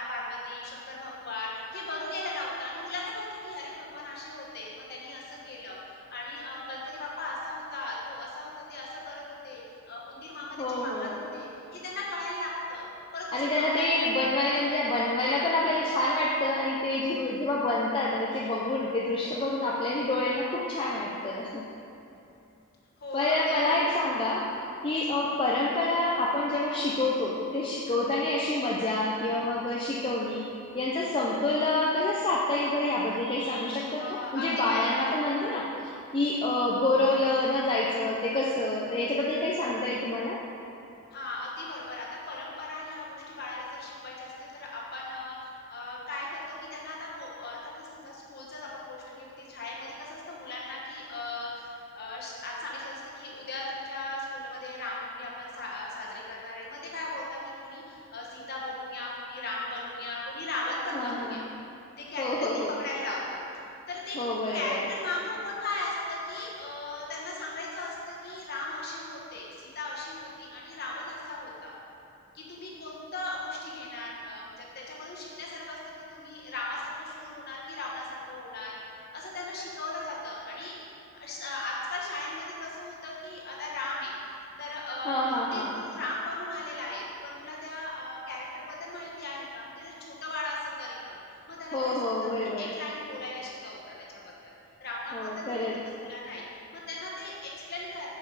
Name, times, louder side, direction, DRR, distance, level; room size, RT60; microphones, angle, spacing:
voice 1, 0.0-9.6 9.9-12.8 13.1-13.9 23.0-23.8 34.0-35.1 41.1-61.4 62.0-62.5 62.8-63.4 63.9-64.2 64.5-71.7 72.3-78.7 79.1-80.7 81.2-84.1 84.6-91.1 91.5-92.3 92.6-94.5 94.8-95.6 96.0-96.5 96.7-98.1, left 2 dB, 55° left, -4 dB, 1.4 m, -37 dB
voice 2, 10.6-11.3 13.3-21.6 23.1-24.5 24.8-30.4 30.7-40.4 60.9-61.4 62.2-62.8 64.1-64.8 85.0-85.9 91.7-92.7 95.1-95.8, left 2 dB, 25° left, -4 dB, 0.5 m, -28 dB
7.3 x 7.0 x 4.0 m, 2.7 s
head